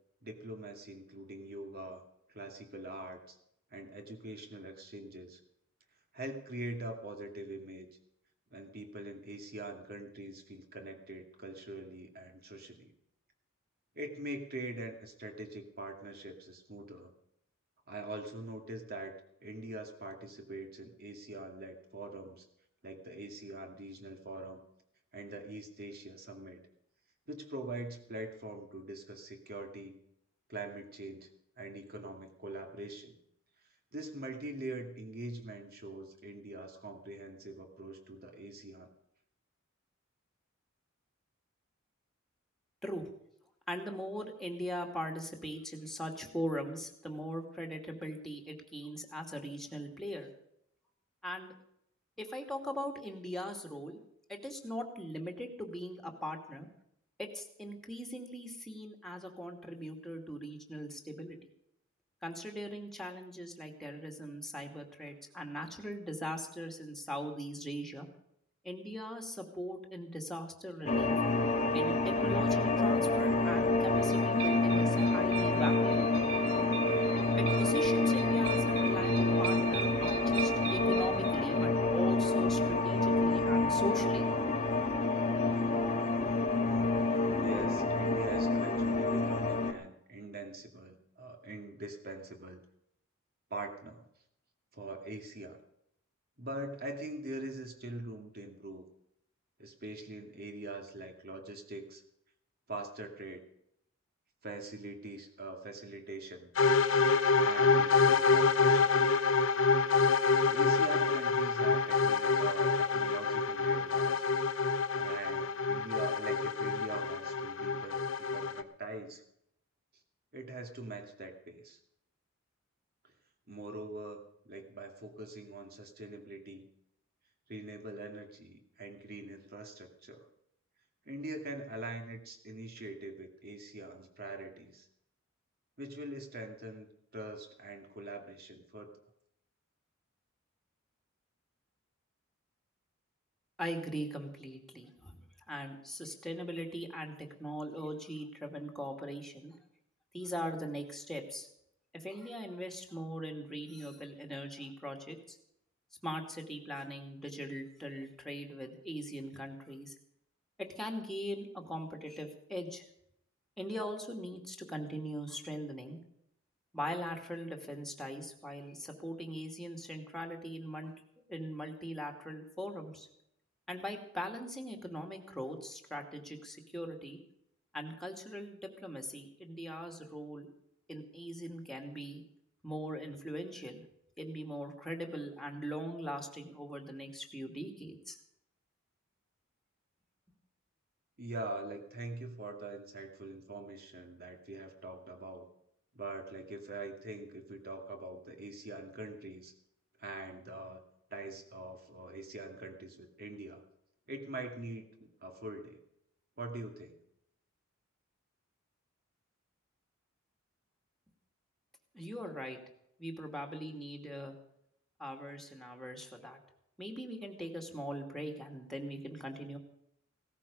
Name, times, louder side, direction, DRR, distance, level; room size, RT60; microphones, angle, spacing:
voice 1, 0.2-2.0 2.3-3.4 3.7-5.4 6.1-7.9 8.5-12.9 13.9-17.1 17.9-22.5 22.8-24.6 25.1-26.6 27.3-30.0 30.5-31.3 31.6-33.2 33.9-38.9 87.4-92.6 93.5-94.0 94.7-95.6 96.4-98.8 99.6-102.0 102.7-103.4 104.4-106.5 107.3-109.0 110.5-114.3 115.0-119.2 120.3-121.8 123.5-126.7 127.5-130.3 131.1-134.9 135.8-136.9 137.1-138.9 191.2-195.5 195.9-199.5 200.0-200.8 201.1-203.6 204.1-205.8 206.4-207.0, right 2 dB, 50° right, 4 dB, 2.4 m, -43 dB
voice 2, 43.7-50.3 51.2-51.5 52.2-54.0 54.3-56.7 57.2-61.4 62.2-68.1 68.6-71.2 71.7-76.1 77.4-84.3 143.6-149.5 150.1-151.5 151.9-155.4 156.0-159.9 160.6-162.9 163.6-166.0 166.7-170.9 171.3-173.1 173.7-177.2 177.7-180.5 180.9-182.2 182.6-183.8 184.2-188.2 211.9-212.6 213.0-214.3 215.0-216.4 216.8-219.6, equal, ahead, 3 dB, 2.4 m, -41 dB
sound 1, 70.9-89.7, left 2 dB, 35° left, 1.7 m, -28 dB
Creepy Guitar-Medium delay, 74.0-81.6, right 9 dB, 75° right, 0.8 m, -40 dB
sound 2, 106.6-118.6, left 4 dB, 70° left, 0.9 m, -27 dB
17.5 x 13.5 x 5.4 m, 0.75 s
head